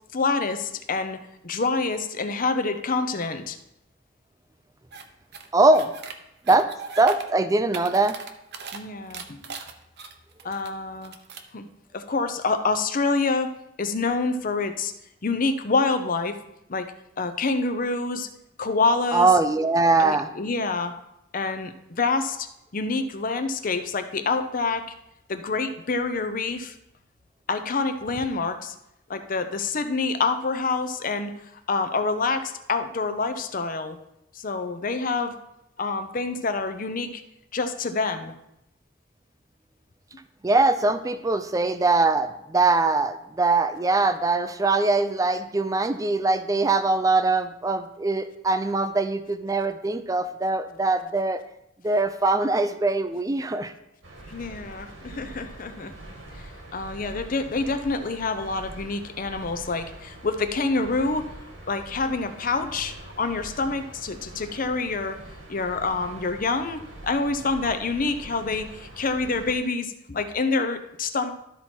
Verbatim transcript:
flattest and driest inhabited continent. Oh, that's that. I didn't know that. Yeah. Uh, of course, Au- Australia is known for its unique wildlife, like uh, kangaroos, koalas, Oh uh, yeah. yeah, and vast, unique landscapes like the outback, the Great Barrier Reef, iconic landmarks like the, the Sydney Opera House, and um, a relaxed outdoor lifestyle. So they have um, things that are unique just to them. Yeah, some people say that that that yeah that Australia is like Jumanji, like they have a lot of of uh, animals that you could never think of. That that their their fauna is very weird. Yeah. Uh, yeah, they, de- they definitely have a lot of unique animals. Like with the kangaroo, like having a pouch on your stomach to, to, to carry your your um, your young. I always found that unique how they carry their babies like in their stomach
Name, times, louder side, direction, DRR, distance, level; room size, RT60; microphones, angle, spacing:
voice 1, 0.1-3.6 8.7-9.4 10.4-11.1 11.5-11.7 11.9-13.5 13.8-14.9 15.2-16.3 16.7-18.3 18.6-19.3 20.0-21.0 21.3-22.5 22.7-24.8 25.3-26.7 27.5-28.7 29.1-31.3 31.7-34.0 34.3-35.4 35.8-37.2 37.5-38.3 54.3-55.9 56.3-56.4 56.7-61.3 61.7-65.2 65.5-71.3, left 3 dB, 45° left, 9 dB, 0.6 m, -27 dB
sound 1, 4.9-5.0 5.3-6.1 6.4-7.2 7.6-8.8 9.1-10.7 11.0-11.5, right 5 dB, 55° right, 0.8 m, -39 dB
voice 2, 5.5-5.9 6.5-6.7 7.0-8.2 19.1-20.3 40.4-51.4 51.8-53.7, right 3 dB, 15° right, 10 dB, 0.4 m, -22 dB
sound 2, 54.0-69.5, right 1 dB, 75° right, 1.8 m, -43 dB
12.5 x 4.3 x 4.4 m, 0.82 s
head